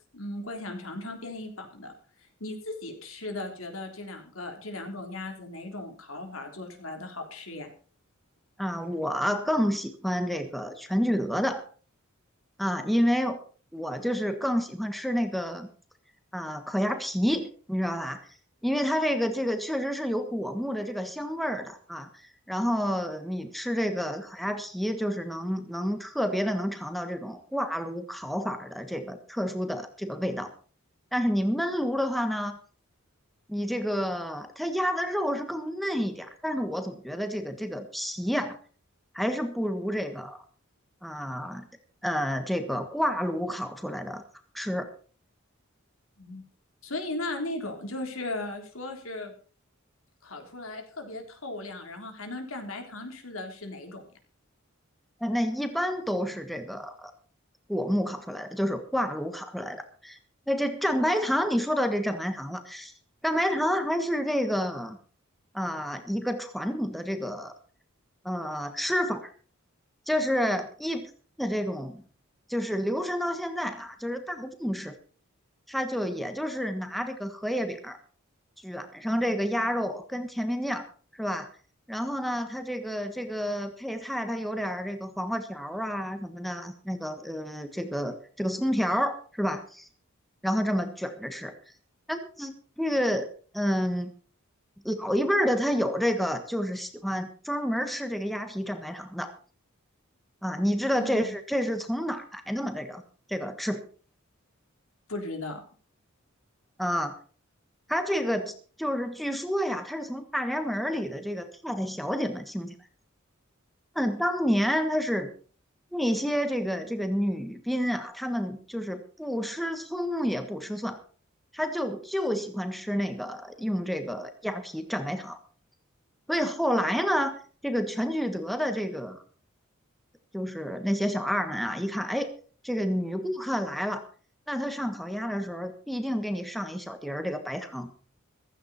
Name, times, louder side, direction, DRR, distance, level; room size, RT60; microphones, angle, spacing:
voice 1, 0.1-1.9 2.4-7.7 46.2-46.4 46.8-49.3 50.2-54.0 100.9-101.4 105.1-105.6, left 2 dB, 75° left, 4 dB, 3.7 m, -37 dB
voice 2, 8.6-11.6 12.6-13.4 13.7-15.7 16.3-18.3 18.6-30.5 31.1-32.6 33.5-38.6 39.1-40.4 41.0-41.7 42.0-44.2 44.5-44.9 55.2-57.1 57.7-60.2 60.5-62.9 63.2-65.0 65.5-67.5 68.2-69.3 70.1-71.1 71.4-72.0 72.5-75.0 75.7-78.0 78.6-80.8 81.1-81.5 81.9-89.9 90.4-91.6 92.1-93.3 93.5-94.1 94.8-99.3 100.4-103.0 103.3-103.8 106.8-107.1 107.9-112.8 113.9-115.3 115.9-121.0 121.5-125.4 126.3-127.3 127.6-129.2 130.3-132.3 132.6-134.0 134.5-137.9, equal, ahead, 7 dB, 1.4 m, -29 dB
15.5 x 14.0 x 4.3 m, 0.41 s
head